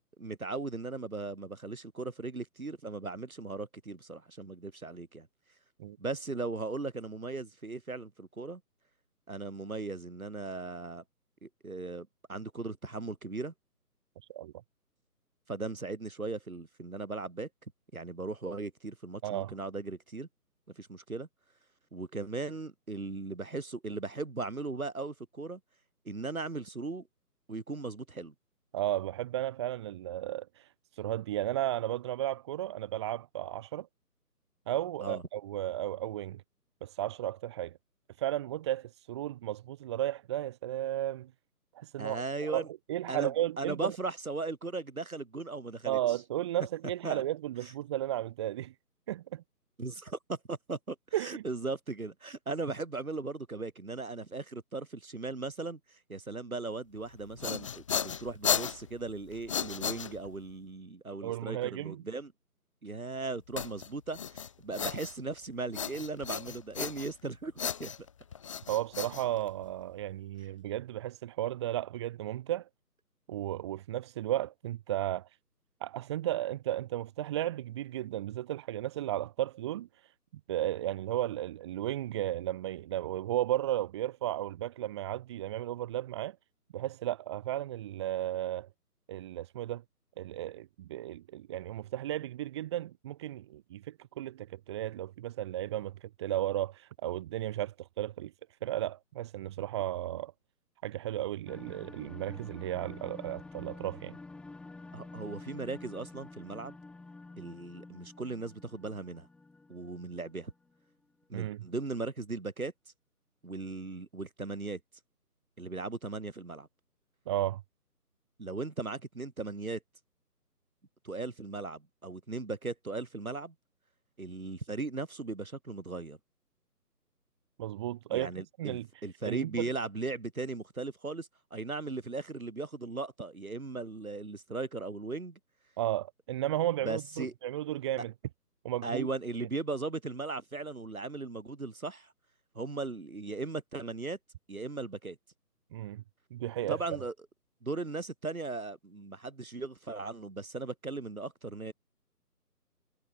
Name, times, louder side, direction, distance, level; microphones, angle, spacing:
voice 1, 0.2-5.3 6.0-8.6 9.3-11.0 11.4-13.5 15.5-17.5 17.9-20.3 20.7-21.3 21.9-25.6 26.0-27.1 27.5-28.3 35.0-35.2 42.0-42.7 43.1-46.0 47.0-47.2 47.6-47.7 49.8-62.3 62.8-67.5 67.8-67.9 104.9-106.8 107.4-109.3 109.7-110.5 111.3-112.7 113.4-114.8 115.6-116.7 118.4-119.8 121.0-123.5 124.2-126.2 128.1-135.4 136.8-137.3 138.8-142.1 142.5-144.2 144.5-145.2 146.7-147.1 147.6-151.7, right 3 dB, 60° right, 6.6 m, -38 dB
voice 2, 28.7-30.5 31.0-33.9 34.7-36.4 36.8-37.8 38.2-41.3 41.8-43.9 45.9-48.7 49.1-49.4 51.1-51.4 61.2-62.0 68.7-72.7 73.3-75.3 75.8-79.9 80.5-86.4 86.7-88.7 89.1-89.8 90.2-98.3 98.6-100.3 100.8-104.2 111.3-111.6 117.3-117.6 127.6-128.3 128.6-128.9 129.2-129.7 135.8-138.1 138.6-139.1 139.4-139.5 145.7-146.0 146.3-146.8, right 13 dB, 15° right, 3.5 m, -34 dB
sound 1, 57.1-60.5 63.6-65.4 65.7-67.3 67.6-69.8, left 7 dB, 20° left, 1.8 m, -35 dB
sound 2, 101.5-110.8, left 3 dB, ahead, 8.0 m, -49 dB
figure-of-eight pair, 155°, 48 cm